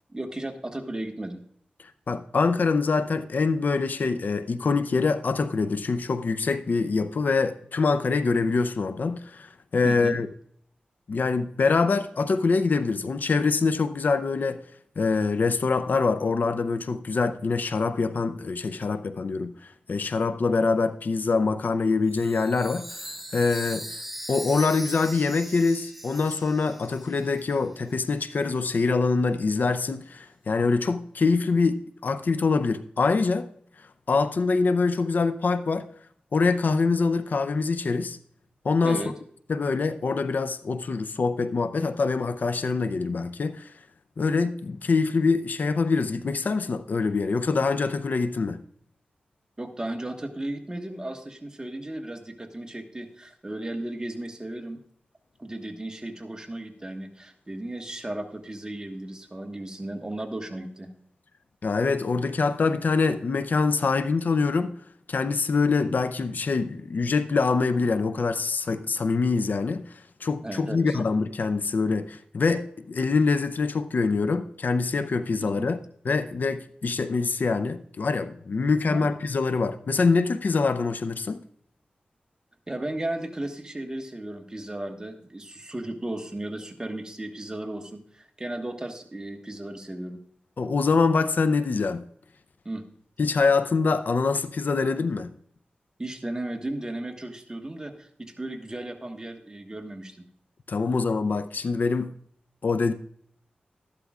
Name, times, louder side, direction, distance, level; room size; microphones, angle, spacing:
voice 1, 0.1-1.4 9.8-10.2 38.8-39.1 49.6-54.8 55.4-60.9 70.4-71.1 75.6-75.7 78.9-79.1 82.7-90.2 92.6-92.8 96.0-100.3, right 1 dB, 20° right, 1.4 m, -35 dB
voice 2, 1.8-10.3 11.1-14.6 15.0-23.9 24.3-33.5 34.1-35.9 36.3-38.2 38.6-39.0 39.5-43.7 44.2-48.6 61.6-64.8 65.1-75.8 76.0-81.4 90.6-92.1 93.2-95.3 100.7-102.1 102.6-102.9, left 4 dB, 65° left, 0.5 m, -25 dB
Chime, 22.1-27.6, right 1 dB, 5° right, 0.6 m, -40 dB
13.0 x 11.5 x 2.4 m
wide cardioid pair, 70°, 3 cm